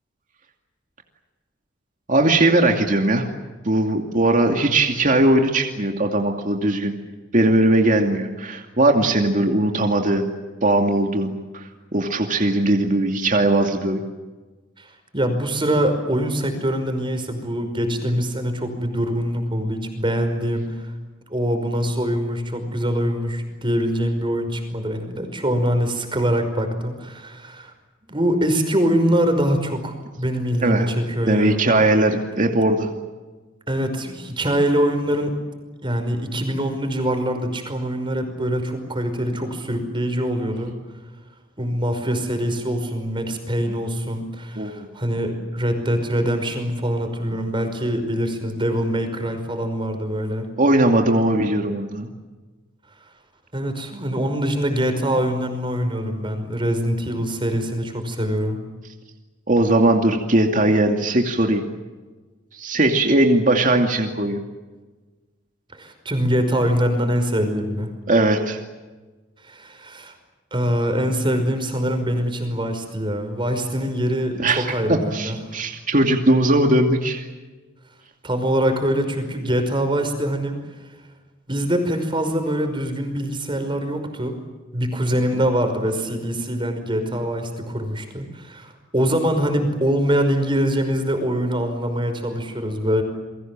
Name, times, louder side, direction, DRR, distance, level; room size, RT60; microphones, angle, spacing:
voice 1, 2.1-3.3 3.6-6.9 7.3-10.3 10.6-11.7 11.9-14.0 30.6-30.9 31.3-32.9 39.3-39.4 43.6-43.7 44.6-44.9 50.6-52.1 59.5-61.7 62.5-64.4 68.1-68.6 74.4-77.3, right 1 dB, 40° right, 3 dB, 2.5 m, -19 dB
voice 2, 14.8-20.9 21.3-27.7 28.1-31.8 33.7-35.3 35.8-40.7 41.6-50.5 53.5-58.6 65.7-67.9 69.4-70.1 70.5-75.4 78.2-80.6 81.5-84.4 84.7-93.0, equal, 25° right, 6 dB, 5.4 m, -23 dB
29.0 x 23.0 x 7.6 m, 1.3 s
head